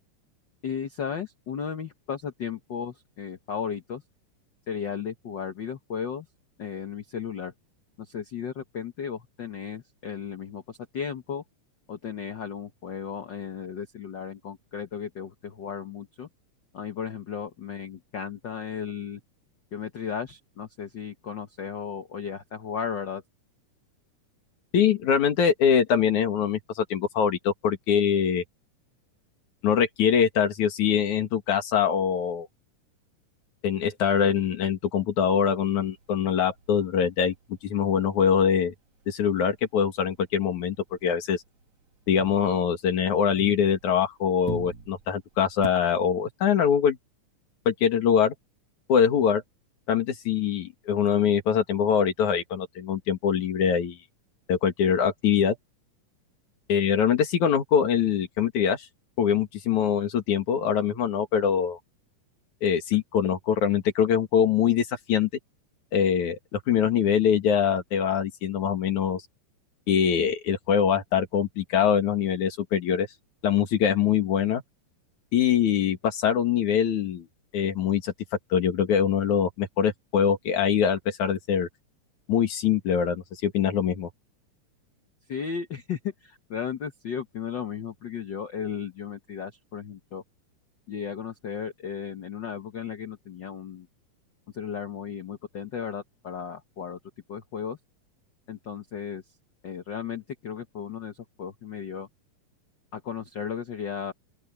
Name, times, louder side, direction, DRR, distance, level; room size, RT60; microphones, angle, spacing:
voice 1, 0.6-4.0 4.7-6.3 6.6-7.5 8.0-11.4 11.9-16.3 16.7-19.2 19.7-23.2 85.3-90.2 90.9-93.9 94.5-97.0 97.3-97.8 98.5-99.2 99.6-102.1 102.9-104.1, left 7 dB, 90° left, 1.0 m, -35 dB
voice 2, 24.7-28.4 29.6-32.5 33.6-37.3 37.6-38.7 39.1-40.8 41.0-41.4 42.1-47.0 47.7-48.3 48.9-49.4 49.9-54.0 54.5-55.6 56.7-58.9 59.2-61.8 62.6-65.3 65.9-69.2 69.9-73.1 73.4-74.6 75.3-77.3 77.5-78.1 78.5-81.7 82.3-84.1, left 8 dB, 65° left, 3.2 m, -23 dB
sound 1, 35.6-39.3 39.5-39.9 40.2-44.0 44.3-45.7, right 5 dB, 50° right, 2.8 m, -43 dB
open air
omnidirectional pair, 3.9 m